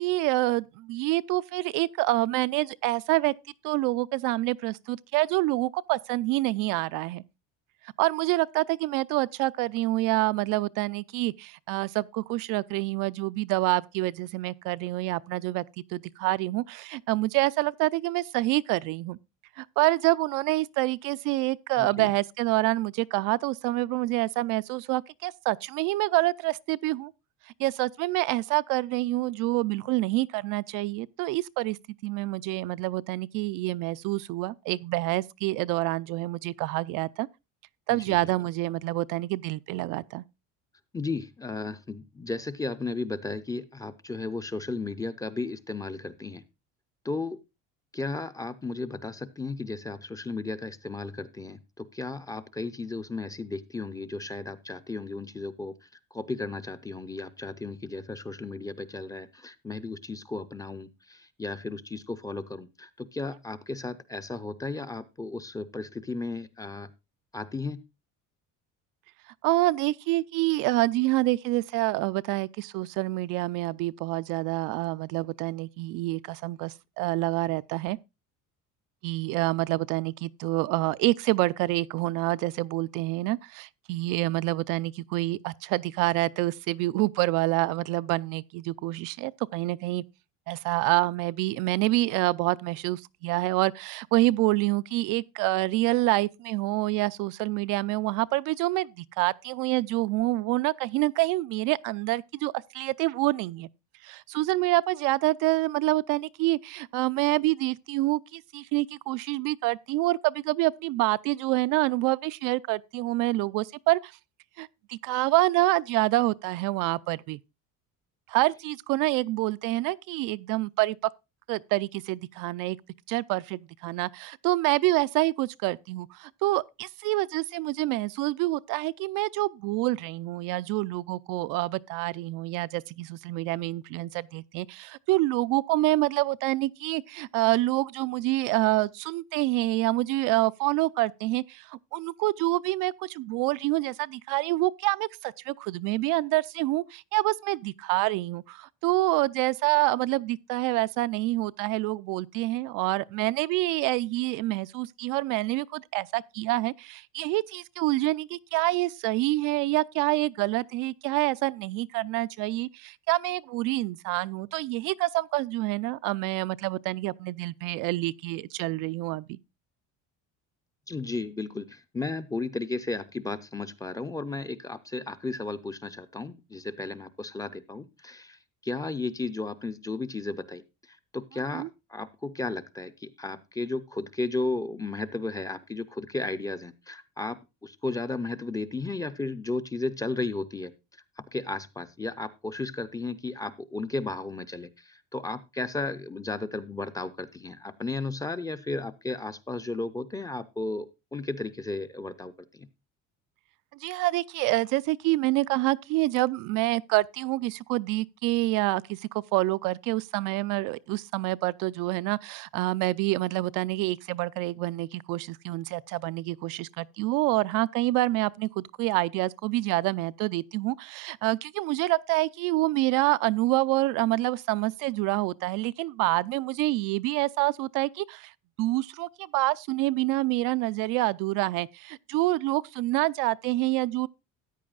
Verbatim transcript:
कि अ, ये तो फिर एक अ, मैंने ज ऐसा व्यक्तित्व लोगों के सामने प्रस्तुत किया जो लोगों को पसंद ही नहीं आ रहा है। और मुझे लगता था कि मैं तो अच्छा कर रही हूँ या मतलब होता है ना कि अ, सबको खुश रख रही हूँ, या जो भी दबाव की वजह से मैं कर रही हूँ या अपना जो व्यक्तित्व दिखा रही हूँ, अ, मुझे ऐसा लगता था कि मैं सही कर रही हूँ। पर जब उन्होंने इस तरीके से एक अ, जी। बहस के दौरान मुझे कहा, तो उस समय पर मुझे ऐसा महसूस हुआ कि क्या सच में ही मैं गलत रास्ते पे हूँ? या सच में मैं ऐसा कर रही हूँ जो बिल्कुल नहीं करना चाहिए? तो इस परिस्थिति में मुझे मतलब होता है ना कि ये महसूस हुआ, एक बहस के दौरान जो है मुझे कहा गया था। तब जी, ज़्यादा बिल्कुल। मुझे मतलब होता है ना कि दिल पे लगा था। जी अ, जैसा कि आपने अभी बताया कि आप जो है वो सोशल मीडिया का भी इस्तेमाल करती हैं। तो क्या आप मुझे बता सकती हैं कि जैसे आप सोशल मीडिया का इस्तेमाल करती हैं, तो क्या आप कई चीज़ें उसमें ऐसी देखती होंगी जो शायद आप चाहती होंगी उन चीज़ों को कॉपी करना चाहती होंगी? आप चाहती होंगी कि जैसा सोशल मीडिया पे चल रहा है, मैं भी उस चीज़ को अपनाऊँ या फिर उस चीज़ को फ़ॉलो करूँ। तो क्या आपके साथ ऐसा होता है या आप उस परिस्थिति में अ, आती हैं? अ, देखिए कि अ, जी हाँ, देखिए जैसे अ, बताया कि सोशल मीडिया में अभी बहुत ज़्यादा अ, मतलब होता है ना कि ये कसम-कस अ, लगा रहता है कि अ, मतलब होता है ना कि तो अ, एक से बढ़कर एक होना, जैसे बोलते हैं ना कि ये मतलब होता है ना कि कोई अच्छा दिखा रहा है तो उससे भी ऊपर वाला मतलब बनने की जो कोशिश है, तो कहीं न कहीं ऐसा अ, मैं भी मैंने भी अ, बहुत महसूस किया है। और वही बोल रही हूँ कि एक अ, रियल लाइफ में हो या सोशल मीडिया में हो, वहाँ पर भी जो मैं दिखाती हूँ या जो हूँ, वो ना कहीं न कहीं मेरे अंदर की जो असलियत है वो नहीं है। सोशल मीडिया पर ज़्यादातर मतलब होता है ना कि अ, मैं भी देखती हूँ कि सीखने की कोशिश भी करती हूँ, और कभी-कभी अपनी बातें जो है ना, अनुभव भी शेयर करती हूँ मैं लोगों से, पर दिखावा ना ज़्यादा होता है वहाँ पर भी। हर चीज़ को ना, एक बोलते हैं ना कि एकदम परिपक्व तरीके से दिखाना, एक पिक्चर परफेक्ट दिखाना, तो मैं भी वैसा ही कुछ करती हूँ। तो इसी वजह से मुझे महसूस भी होता है कि मैं जो बोल रही हूँ या जो लोगों को अ, बता रही हूँ, या जैसे कि सोशल मीडिया में इन्फ्लुएंसर देखते हैं, जो लोगों को मैं मतलब होता है ना कि अ, लोग जो मुझे अ, सुनते हैं या मुझे अ, फॉलो करते हैं, उनको जो भी मैं कुछ बोल रही हूँ, जैसा दिखा रही हूँ, वो क्या मैं सच में खुद में भी अंदर से हूँ, या बस मैं दिखा रही हूँ। तो जैसा मतलब दिखता है वैसा नहीं होता है, लोग बोलते हैं, और मैंने भी अ, ये महसूस की है, और मैंने भी खुद ऐसा किया है। यही चीज़ की उलझन है कि क्या ये सही है या क्या ये गलत है? क्या ऐसा नहीं करना चाहिए? क्या मैं एक बुरी इंसान हूँ? तो यही कशमकश जो है ना, अ, मैं मतलब होता है ना कि अपने दिल पे अ, लेके चल रही हूँ अभी। जी, बिल्कुल। मैं पूरी तरीके से आपकी बात समझ पा रहा हूँ और मैं एक आपसे आखिरी सवाल पूछना चाहता हूँ, जिससे पहले मैं आपको सलाह दे पाऊँ। क्या ये चीज़ जो आपने जो भी चीज़ें बताई, तो हुँ, क्या हुँ। आपको क्या लगता है कि आपके जो खुद के जो महत्व है, आपके जो खुद के आइडियाज़ हैं, आप उसको ज़्यादा महत्व देती हैं या फिर जो चीज़ें चल रही होती है, आपके आस-पास या आप कोशिश करती हैं कि आप उनके बहाव में चलें? तो आप कैसा ज़्यादातर बर्ताव करती हैं? अपने अनुसार या फिर आपके आस-पास जो लोग होते हैं, आप उनके तरीके से बर्ताव करती हैं? जी हाँ, देखिए अ, जैसे कि मैंने कहा कि जब मैं करती हूँ किसी को देख के या किसी को फ़ॉलो करके, उस समय में उस समय पर तो जो है ना, अ, मैं भी मतलब होता है ना कि एक से बढ़कर एक बनने की कोशिश की, उनसे अच्छा बनने की कोशिश करती हूँ। और हाँ, कई बार मैं अपने खुद के आइडियाज़ को भी ज़्यादा महत्व देती हूँ, अ, क्योंकि मुझे लगता है कि वो मेरा अनुभव और अ, मतलब समझ से जुड़ा होता है। लेकिन बाद में मुझे ये भी एहसास होता है कि दूसरों की बात सुने बिना मेरा नज़रिया अधूरा है। जो लोग सुनना चाहते हैं या जो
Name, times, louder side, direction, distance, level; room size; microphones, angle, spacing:
voice 1, 0.0-3.3 3.6-7.2 8.0-15.6 15.9-19.2 19.6-27.1 27.6-31.8 32.0-37.3 37.9-40.2 69.4-78.0 79.0-90.0 90.5-103.7 104.0-114.1 114.6-117.4 118.3-121.0 121.5-122.8 123.1-169.4 181.5-181.7 203.8-228.3 228.6-234.1, right 19 dB, 65° right, 0.5 m, -27 dB
voice 2, 21.8-22.1 37.9-38.2 40.9-46.4 47.0-47.4 47.9-55.7 56.1-66.9 67.3-67.8 170.9-180.6 180.9-190.7 191.3-202.7, left 3 dB, 10° left, 0.5 m, -34 dB
14.0 x 9.4 x 2.3 m
cardioid pair, 155°, 34 cm